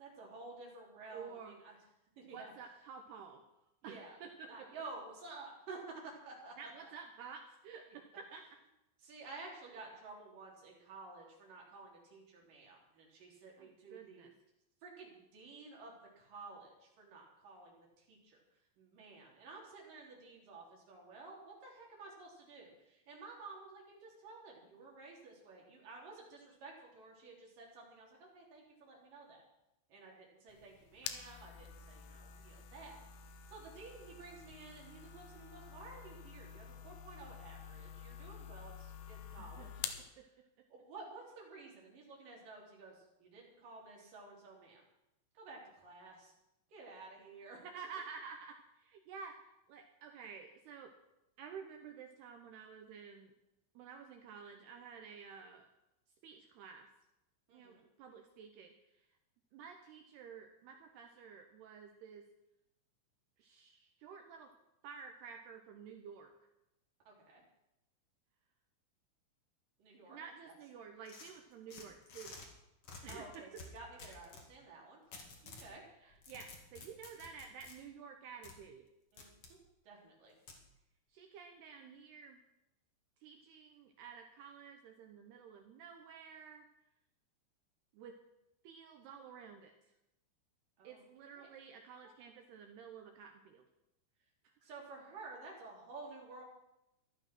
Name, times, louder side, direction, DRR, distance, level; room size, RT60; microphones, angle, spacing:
voice 1, 0.0-1.8 2.2-2.5 3.8-4.2 4.5-6.5 9.0-14.3 14.8-18.4 18.8-29.4 29.9-33.0 33.5-40.0 40.7-44.8 45.3-46.3 46.7-47.7 57.5-57.8 67.1-67.4 69.8-70.2 73.1-75.0 75.4-75.8 79.1-79.6 79.8-80.3 90.8-91.0 91.3-91.5 92.0-92.1 94.6-96.4, right 3 dB, 45° right, -2 dB, 4.7 m, -52 dB
voice 2, 1.1-1.6 2.3-3.4 3.8-4.7 6.6-8.5 9.7-9.8 13.6-14.3 39.3-39.7 40.2-40.3 47.6-49.4 49.7-50.9 51.4-53.3 53.8-55.7 56.2-56.9 57.5-59.1 59.5-62.3 63.4-64.5 64.8-66.3 70.1-72.4 73.0-73.6 76.0-78.9 81.1-82.4 83.2-86.7 87.9-88.2 88.6-89.7 90.8-93.6, right 6 dB, 75° right, 4 dB, 2.5 m, -51 dB
sound 1, 30.5-40.1, left 8 dB, 90° left, 3.7 m, -49 dB
sound 2, 71.1-72.5 72.8-74.5 75.1-75.7 76.1-77.8 78.4-78.6 79.2-79.5 80.5-80.6, left 3 dB, 50° left, 1.8 m, -52 dB
14.5 x 12.0 x 6.1 m, 0.89 s
omnidirectional pair, 5.8 m